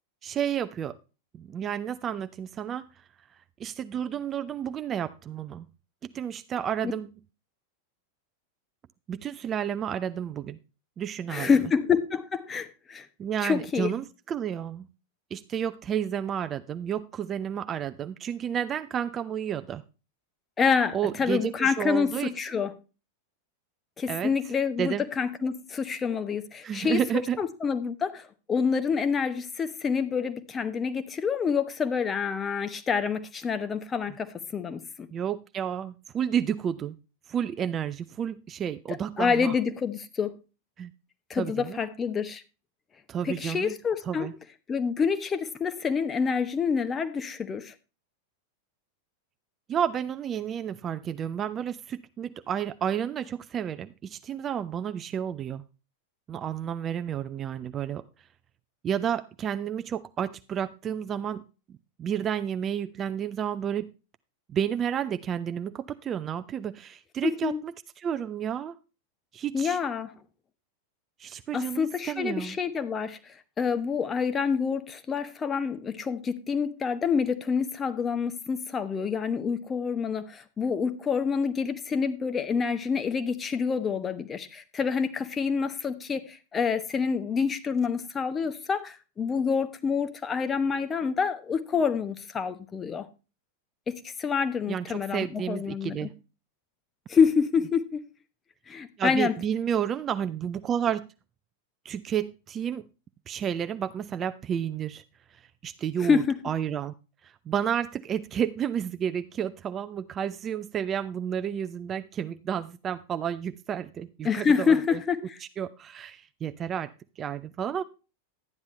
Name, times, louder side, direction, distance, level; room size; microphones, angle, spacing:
voice 1, 0.2-1.0 1.3-2.9 3.6-5.7 6.0-7.1 9.1-10.6 11.0-11.5 13.2-14.9 15.3-19.8 20.9-22.3 24.1-24.3 24.8-25.0 26.6-27.4 35.1-37.0 37.3-39.6 40.8-40.9 41.3-41.8 43.1-43.7 44.0-44.3 49.7-55.6 56.3-58.0 58.8-61.4 61.7-63.9 64.5-68.8 69.3-69.8 71.2-72.6 94.7-96.1 99.0-101.1 101.8-102.9 103.3-105.0 105.3-106.9 107.2-115.0 115.6-117.8, right 9 dB, 25° right, 0.4 m, -31 dB
voice 2, 11.3-13.1 13.4-13.9 20.6-22.7 24.0-27.0 27.4-35.1 39.2-40.3 41.3-42.4 43.2-44.3 44.7-47.7 67.2-67.6 69.5-70.1 71.5-73.2 73.6-93.1 93.9-96.1 97.1-98.1 98.7-99.3 106.0-106.4 114.2-115.4, left 6 dB, 20° left, 0.9 m, -27 dB
12.0 x 9.6 x 3.2 m
figure-of-eight pair, 90°, 0 cm